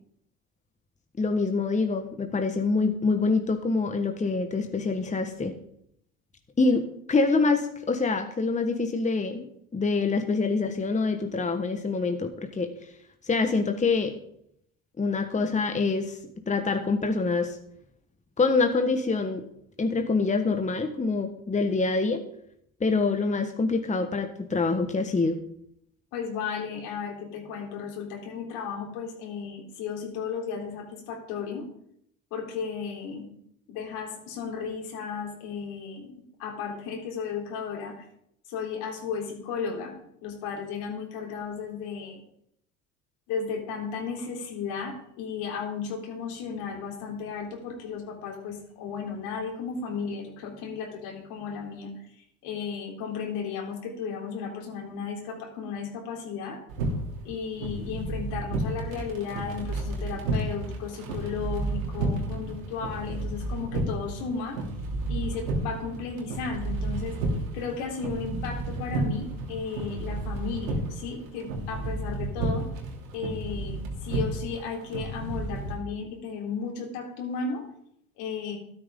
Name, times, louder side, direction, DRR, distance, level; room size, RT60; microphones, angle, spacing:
voice 1, 1.2-5.5 6.6-9.5 9.7-12.9 13.2-14.1 15.0-16.2 16.5-17.6 18.4-19.4 19.8-22.2 22.8-25.4, left 3 dB, 20° left, 5 dB, 1.4 m, -25 dB
voice 2, 26.1-31.6 32.3-33.3 33.7-36.1 36.4-37.9 38.5-39.9 40.2-42.2 43.3-51.9 52.4-56.6 57.2-64.6 65.1-67.2 67.5-72.7 73.1-77.6 78.2-78.6, left 5 dB, 65° left, 1 dB, 4.1 m, -34 dB
sound 1, 56.7-75.7, right 2 dB, 80° right, 3.1 m, -32 dB
13.5 x 12.5 x 3.8 m, 0.72 s
hypercardioid pair, 75°, 40 cm